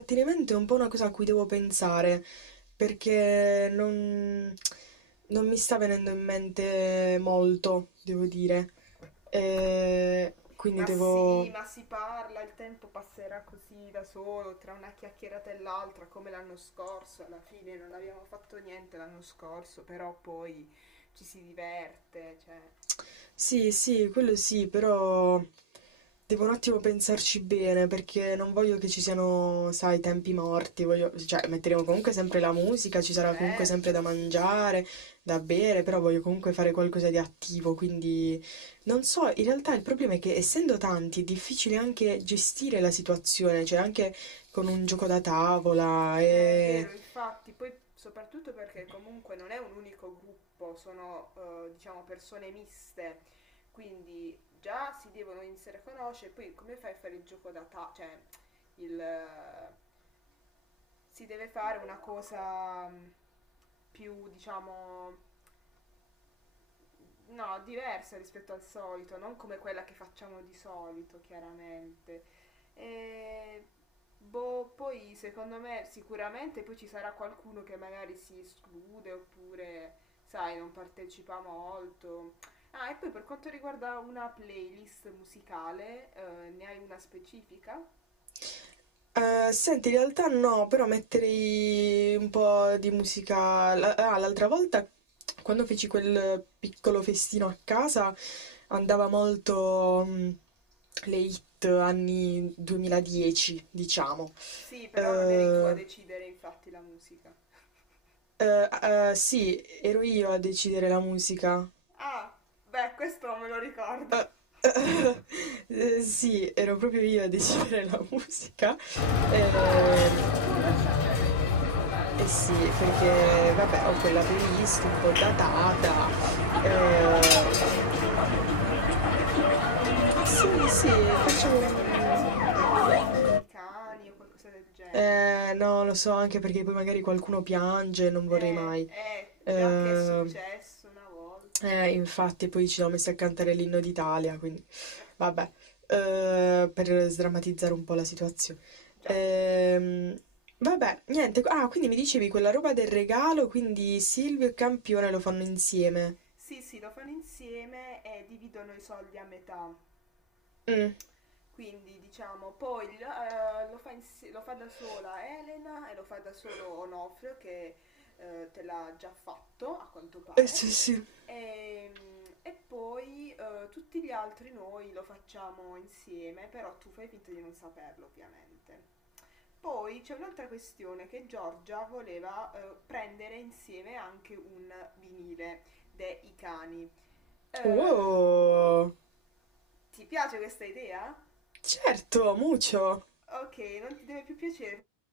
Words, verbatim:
Trattenimento è un po' una cosa a cui devo pensare, perché non, non mi sta venendo in mente molto, devo dire. E quindi Ma sì, devo... ma si parla, il tempo passerà così da solo, tra una chiacchierata e l'altra, come l'anno scorso. Alla fine non abbiamo fatto niente l'anno scorso, però poi ci si diverte, cioè... Sì, sì, quello sì, però devo un attimo pensarci bene perché non voglio che ci siano, sai, tempi morti, voglio- cioè metteremo comunque sempre la musica, ci sarà comunque sempre Certo, da mangiare, da bere, però voglio comunque fare qualcosa di attivo, quindi non so, in realtà il problema è che essendo tanti è difficile anche gestire la situazione, cioè anche con un gioco da tavola è e... vero, infatti, poi soprattutto perché comunque non è un unico gruppo, sono eh, diciamo persone miste, quindi già si devono iniziare a conoscere, poi come fai a fare il gioco da ta, cioè il, eh, si deve fare una cosa mm, più, diciamo, no, diversa rispetto al solito, non come quella che facciamo di solito, chiaramente. E, boh, poi secondo me sicuramente poi ci sarà qualcuno che magari si esclude oppure, sai, non partecipa molto. Ah, e poi per quanto riguarda una playlist musicale, eh, ne hai una specifica? Eh, senti, in realtà no, però metterei un po' di musica. la- ah, l'altra volta, quando feci quel piccolo festino a casa, andava molto mm, le hit anni duemiladieci, diciamo. Sì, però non eri tu a Eh, decidere infatti la musica. eh, eh, sì, ero io a decidere la musica. Ah, beh, questo non me lo ricordo. Eh, sì, ero proprio io a decidere la musica. Eh, Eh sì, perché vabbè, ho quella playlist un po' datata. eh, sì, sì, facciamo un... I cani o qualcosa del genere. Eh, no, lo so, anche perché poi magari qualcuno piange, non vorrei Eh, mai. eh, già che è Eh, successo una volta. eh, infatti poi ci siamo messi a cantare l'inno d'Italia, quindi vabbè, eh, per sdrammatizzare un po' la situazione. Già. Ehm, vabbè, niente. Ah, quindi mi dicevi quella roba del regalo, quindi Silvio e Campione lo fanno insieme. Sì, sì, lo fanno insieme e dividono i soldi a metà. Mm, Quindi, diciamo, poi eh, lo fa, insi- lo fa da sola Elena e lo fa da solo Onofrio che eh, te l'ha già fatto, a quanto eh, pare. sì, sì. E, e poi eh, tutti gli altri noi lo facciamo insieme, però tu fai finta di non saperlo, ovviamente. Poi c'è un'altra questione che Giorgia voleva eh, prendere insieme anche un vinile dei cani. Eh, Wow, ti piace questa idea? certo, mucho. Ok, non ti deve più piacere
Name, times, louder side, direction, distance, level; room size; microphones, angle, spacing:
voice 1, 0.0-4.9 5.3-8.6 9.3-10.3 10.6-11.5 23.0-25.5 26.3-46.8 88.4-88.7 89.1-94.8 95.4-96.4 96.8-100.3 101.0-104.7 105.0-105.8 108.4-111.7 114.1-114.2 114.6-120.2 122.2-127.5 130.2-132.2 134.9-138.8 139.5-140.3 141.6-150.2 150.6-156.1 160.7-160.9 164.8-165.0 166.5-166.6 170.4-171.0 187.6-188.9 191.6-193.0, right 5 dB, 40° right, 0.8 m, -27 dB
voice 2, 10.8-22.7 33.3-34.7 46.3-54.4 54.6-58.4 58.8-59.8 61.2-63.1 63.9-65.2 67.0-72.5 72.8-73.7 74.2-80.0 80.3-87.9 104.6-107.7 112.0-112.4 112.7-114.2 119.0-122.0 126.5-129.9 131.1-135.2 138.3-141.7 144.8-145.1 149.0-149.2 156.4-159.8 161.6-170.6 171.3-178.8 179.3-186.9 187.5-188.2 189.9-191.2 193.3-194.8, left 1 dB, ahead, 0.3 m, -43 dB
sound 1, 119.0-133.4, left 5 dB, 60° left, 0.6 m, -27 dB
sound 2, 122.5-132.7, right 2 dB, 90° right, 0.9 m, -31 dB
2.2 x 2.1 x 3.1 m
omnidirectional pair, 1.2 m